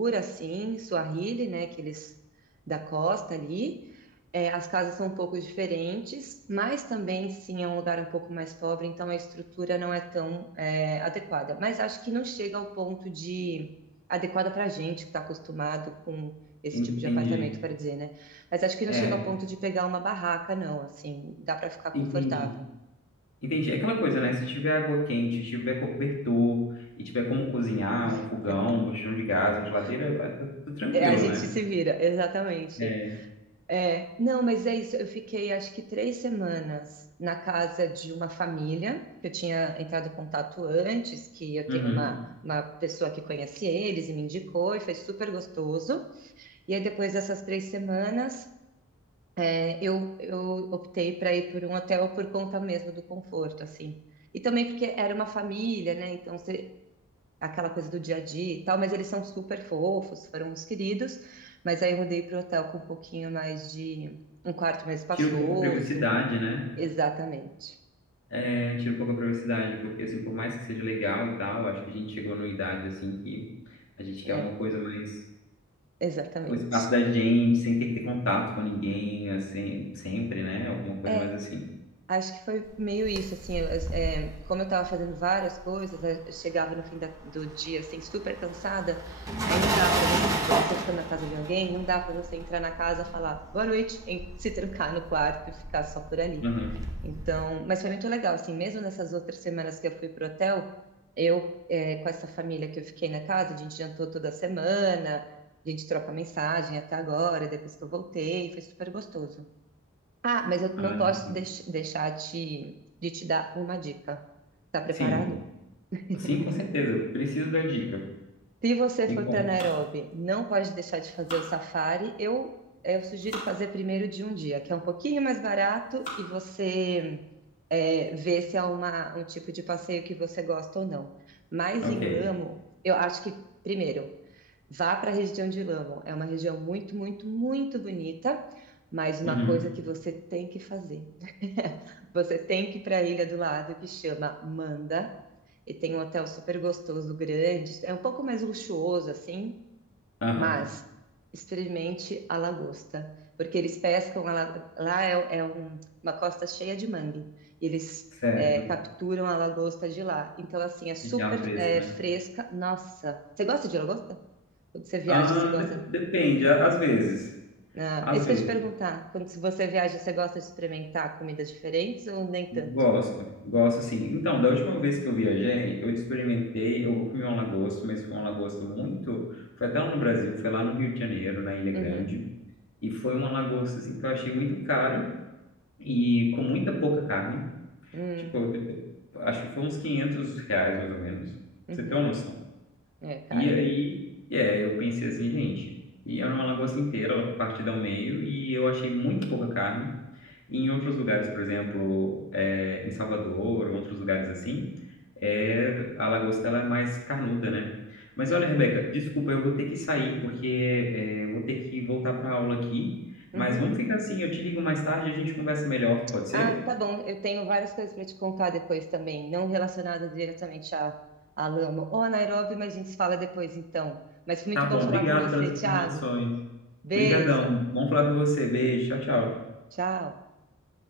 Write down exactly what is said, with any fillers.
assim, Swahili, né, aqueles da costa ali. É, as casas são um pouco diferentes, mas também, sim, é um lugar um pouco mais pobre, então a estrutura não é tão é, adequada. Mas acho que não chega ao ponto de adequada para a gente que está acostumado com esse tipo de apartamento, para dizer, né? Mas acho que não é. chega ao ponto de pegar uma barraca, não, assim, dá para ficar confortável. Entendi. Entendi. É aquela coisa, né? Se tiver água quente, se tiver cobertor e tiver como cozinhar, um fogão, um chão de gás, geladeira, vai tudo tranquilo, é, a gente né? se vira, exatamente. É. É, não, mas é isso, eu fiquei acho que três semanas na casa de uma família, que eu tinha entrado em contato antes, que eu tenho uhum. uma, uma pessoa que conhece eles e me indicou, e foi super gostoso. E aí depois dessas três semanas, é, eu, eu optei para ir por um hotel por conta mesmo do conforto, assim. E também porque era uma família, né, então você, aquela coisa do dia a dia e tal, mas eles são super fofos, foram uns queridos. Mas aí eu mudei para o hotel com um pouquinho mais de... um quarto mais espaçoso. Tira um pouco a privacidade, né? Exatamente. É, tira um pouco a privacidade, porque assim, por mais que seja legal e tal, acho que a gente chegou numa idade assim que a gente quer é. uma coisa mais... Exatamente. O espaço da gente, sem ter que ter contato com ninguém, assim, sempre, né? Alguma coisa é. mais assim. Acho que foi meio isso, assim, eu, é, como eu estava fazendo várias coisas, eu chegava no fim da, do dia, assim, super cansada, aí não dá pra você ficar na casa de alguém, não dá pra você entrar na casa, falar boa noite, se trancar no quarto e ficar só por ali. Uhum. Então, mas foi muito legal, assim, mesmo nessas outras semanas que eu fui pro hotel, eu, é, com essa família que eu fiquei na casa, a gente jantou toda semana, a gente troca mensagem até agora, depois que eu voltei, foi super gostoso. Ah, mas eu não ah, posso deix- deixar de, de te dar uma dica. Tá preparado? Sim, sim, com certeza. Preciso da dica. Se você for para Nairobi, não pode deixar de fazer o safari. Eu, eu sugiro fazer primeiro de um dia, que é um pouquinho mais barato e você é, vê se é uma, um tipo de passeio que você gosta ou não. Mas okay. em Lamu, eu acho que, primeiro, vá para a região de Lamu. É uma região muito, muito, muito bonita. Mas uma uhum. coisa que você tem que fazer, você tem que ir para a ilha do lado que chama Manda, e tem um hotel super gostoso, grande, é um pouco mais luxuoso assim, uhum. mas experimente a lagosta, porque eles pescam, a, lá é, é um, uma costa cheia de mangue, eles é, capturam a lagosta de lá, então assim, é super é, né? fresca, nossa, você gosta de lagosta? Quando você viaja, ah, você gosta? Depende, às vezes. Ah, isso que eu te perguntar, quando você viaja, você gosta de experimentar comidas diferentes ou nem tanto? Gosto, gosto sim. Então, da última vez que eu viajei, eu experimentei, eu comi uma lagosta, mas foi uma lagosta muito... Foi até lá no Brasil, foi lá no Rio de Janeiro, na Ilha Grande, uhum. e foi uma lagosta assim, que eu achei muito caro e com muita pouca carne. Hum. Tipo, acho que foi uns quinhentos reais mais ou menos, pra você ter uma noção. É, caro. E aí, é, eu pensei assim, gente... E era uma lagosta inteira, partida ao meio, e eu achei muito pouca carne. E em outros lugares, por exemplo, é, em Salvador, ou outros lugares assim, é, a lagosta ela é mais carnuda, né? Mas olha, Rebeca, desculpa, eu vou ter que sair, porque é, eu vou ter que voltar para a aula aqui. Mas uhum. vamos ficar assim, eu te ligo mais tarde e a gente conversa melhor, pode ser? Ah, tá bom. Eu tenho várias coisas para te contar depois também, não relacionadas diretamente a, a Lamu ou a Nairobi, mas a gente se fala depois então. Mas foi muito tá bom, bom falar com você, Thiago. Beijo. Obrigadão. Bom falar com você. Beijo. Tchau, tchau. Tchau.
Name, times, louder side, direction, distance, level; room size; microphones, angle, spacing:
voice 1, 0.0-2.1 2.7-3.8 4.3-13.7 14.1-16.4 16.6-22.7 28.0-28.6 30.9-32.9 33.7-36.9 37.2-48.4 49.4-54.0 54.3-56.7 57.4-66.1 66.8-67.8 74.2-74.5 76.0-76.9 81.1-81.4 82.1-96.5 97.0-100.8 101.2-105.3 105.6-109.5 110.2-112.7 113.0-114.2 114.7-115.4 115.9-116.4 118.6-122.5 122.8-127.3 127.7-131.1 131.5-132.6 132.8-134.1 134.7-138.5 138.9-145.2 145.7-149.6 150.4-150.8 151.3-157.3 157.6-158.0 158.4-164.2 164.7-165.8 167.7-172.8 181.7-182.2 187.9-188.4 191.7-192.1 193.0-193.6 208.3-208.6 213.3-213.7 216.3-221.0 221.4-226.1 226.8-227.5 229.7-230.2, right 4 dB, 40° right, 0.4 m, -30 dB
voice 2, 16.7-17.5 18.9-19.2 21.9-22.5 23.4-26.6 27.0-31.4 32.8-33.1 41.7-42.1 65.2-65.3 65.6-66.6 68.3-73.4 74.0-75.1 76.4-81.6 96.4-96.7 110.8-111.0 115.0-115.2 116.2-118.0 119.1-119.4 131.8-132.2 139.2-139.6 150.2-150.5 158.2-158.4 161.2-161.9 165.1-167.3 168.0-168.4 172.5-179.2 179.6-182.2 182.8-185.1 185.8-187.4 188.3-188.8 189.1-191.3 191.8-192.4 193.3-194.0 194.3-195.7 196.1-199.9 200.2-204.6 205.2-212.9 213.3-216.5 224.5-226.3 226.9-229.3, left 1 dB, 80° left, 2.0 m, -27 dB
sound 1, 82.8-86.4 86.7-97.4, right 2 dB, 15° right, 0.8 m, -32 dB
sound 2, 119.4-120.6 121.0-122.1 122.8-123.6 124.2-124.3 125.0-125.4 125.8-126.4 127.0-127.1 127.5-127.6 128.0-128.3, equal, 35° left, 2.3 m, -42 dB
9.8 x 5.2 x 6.7 m
head